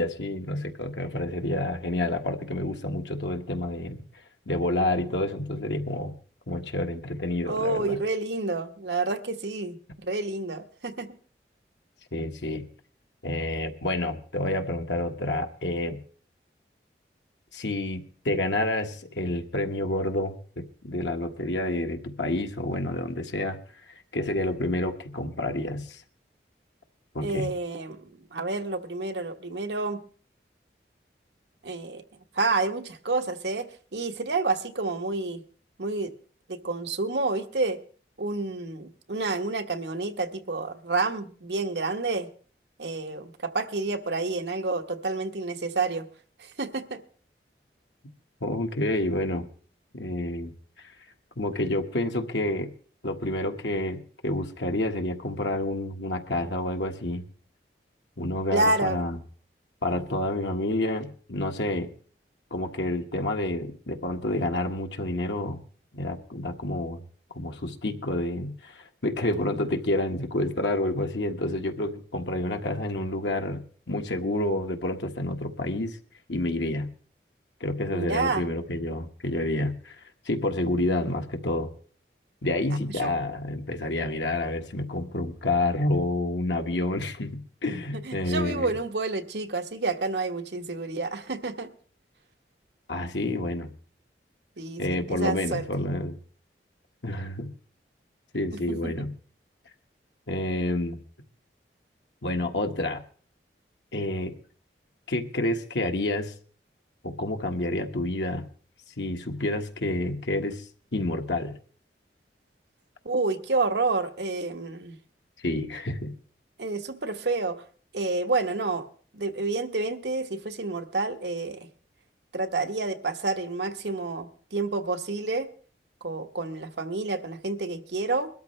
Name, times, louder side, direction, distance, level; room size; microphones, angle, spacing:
voice 1, 0.0-4.0 4.4-6.1 6.5-8.0 12.1-12.7 13.2-16.0 17.5-23.6 23.9-26.0 27.1-27.5 48.4-49.5 49.9-50.5 50.8-50.9 51.4-52.7 53.0-57.2 58.2-59.2 59.8-61.9 62.5-65.6 65.9-67.0 67.3-76.0 76.3-76.9 77.6-81.7 82.4-88.7 92.9-93.7 94.8-96.2 97.0-97.5 98.3-99.1 100.3-101.0 102.2-103.0 103.9-104.3 105.1-106.3 107.0-108.5 109.0-110.6 110.9-111.6 115.4-116.1, left 1 dB, 90° left, 1.5 m, -29 dB
voice 2, 7.5-11.1 27.2-30.0 31.6-32.0 32.3-35.4 35.8-36.1 36.5-37.8 38.2-42.3 42.8-46.1 46.4-47.0 58.5-59.0 77.9-78.4 82.9-83.1 87.9-91.7 94.6-95.7 98.5-99.1 113.0-115.0 116.6-117.6 117.9-118.9 119.1-121.7 122.3-125.5 126.0-128.3, right 3 dB, 75° right, 1.2 m, -29 dB
21.5 x 13.0 x 3.2 m
head